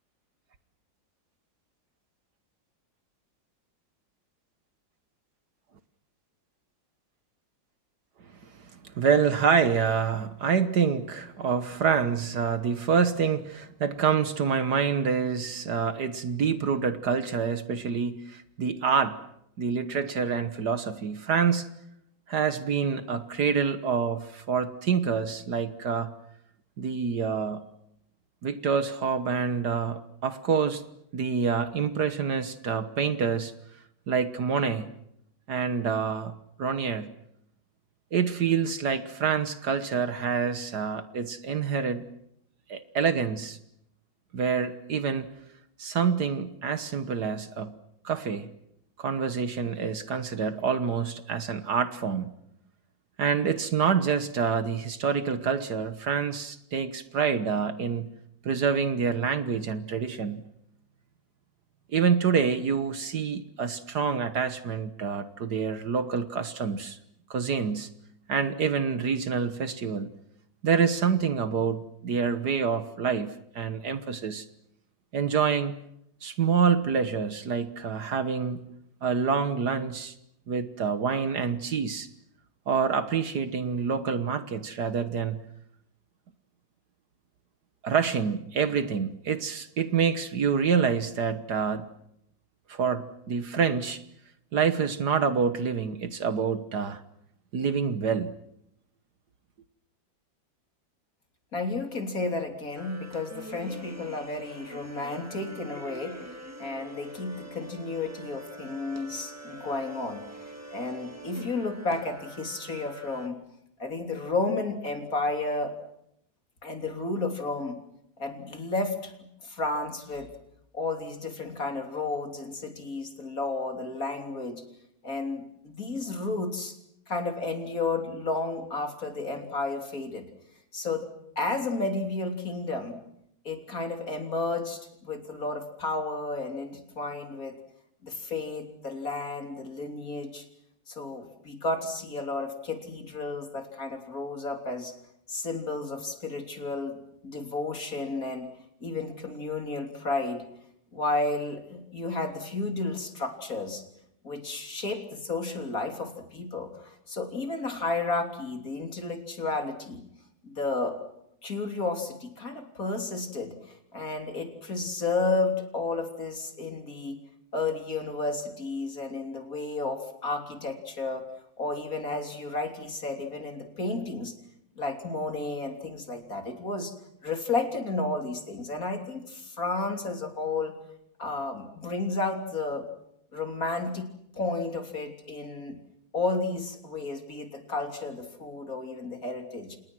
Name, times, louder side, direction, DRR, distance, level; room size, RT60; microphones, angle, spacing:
voice 1, 8.6-19.2 19.6-21.7 22.3-26.1 26.8-27.7 28.4-30.8 31.1-33.5 34.1-34.9 35.5-36.3 36.6-37.1 38.1-42.0 42.7-43.6 44.3-45.3 45.8-47.7 48.0-48.5 49.0-52.3 53.2-58.1 58.4-60.4 61.9-67.0 67.3-67.9 68.3-70.1 70.6-74.4 75.1-75.8 76.2-78.6 79.0-80.1 80.5-82.1 82.7-85.4 87.8-91.9 92.7-94.0 94.5-97.0 97.5-98.3, right 6 dB, 60° right, 11 dB, 1.7 m, -27 dB
voice 2, 101.5-106.2 106.6-113.4 113.8-115.7 116.6-117.8 118.2-119.1 119.4-120.3 120.7-124.6 125.0-126.8 127.1-130.3 130.7-131.1 131.4-133.0 133.5-137.6 138.0-140.5 140.9-144.9 145.3-148.5 148.8-150.4 150.9-153.8 154.2-160.0 160.4-161.0 161.4-167.2 167.5-171.2 171.6-174.3 174.8-176.9 177.2-180.8 181.2-182.9 183.3-184.1 184.3-185.8 186.1-189.8, left 3 dB, 45° left, 4 dB, 3.8 m, -32 dB
sound 1, 102.8-113.3, right 1 dB, 10° right, 2.0 m, -44 dB
30.0 x 28.0 x 6.2 m, 0.77 s
omnidirectional pair, 2.1 m